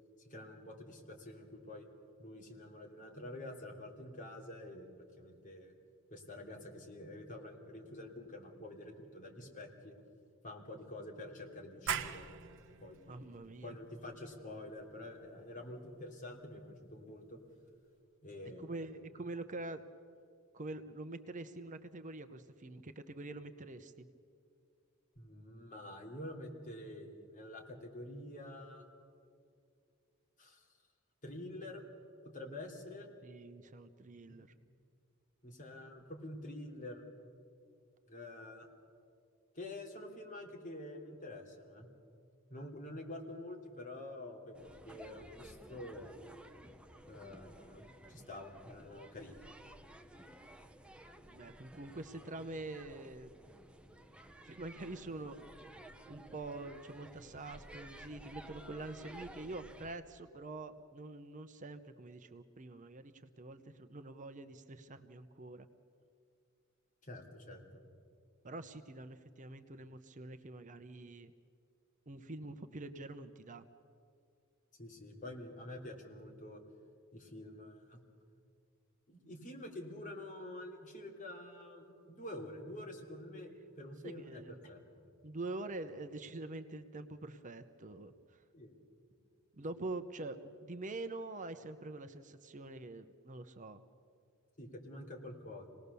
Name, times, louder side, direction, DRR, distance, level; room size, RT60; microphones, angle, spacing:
voice 1, 0.2-1.9 2.2-5.7 6.1-10.0 10.4-13.2 13.6-17.4 18.2-18.9 25.1-28.8 30.4-30.7 31.2-31.8 32.2-33.1 35.4-37.0 38.1-38.7 39.5-41.9 42.5-46.1 47.0-49.4 67.0-67.6 74.8-76.6 77.1-78.0 79.1-85.0 88.5-88.8 94.6-95.7, left 1 dB, 40° left, 0 dB, 3.1 m, -48 dB
sound 1, 11.9-17.3, right 7 dB, 65° right, 1.0 m, -44 dB
voice 2, 13.1-13.8 18.6-19.8 20.5-24.1 33.2-34.5 51.3-53.4 54.4-55.4 56.1-65.7 68.4-71.3 72.1-73.7 84.0-84.6 85.2-88.1 89.6-93.8, right 2 dB, 40° right, 10 dB, 0.7 m, -45 dB
sound 2, 44.5-60.0, right 1 dB, 5° right, 0.8 m, -54 dB
26.5 x 19.0 x 6.9 m, 2.4 s
head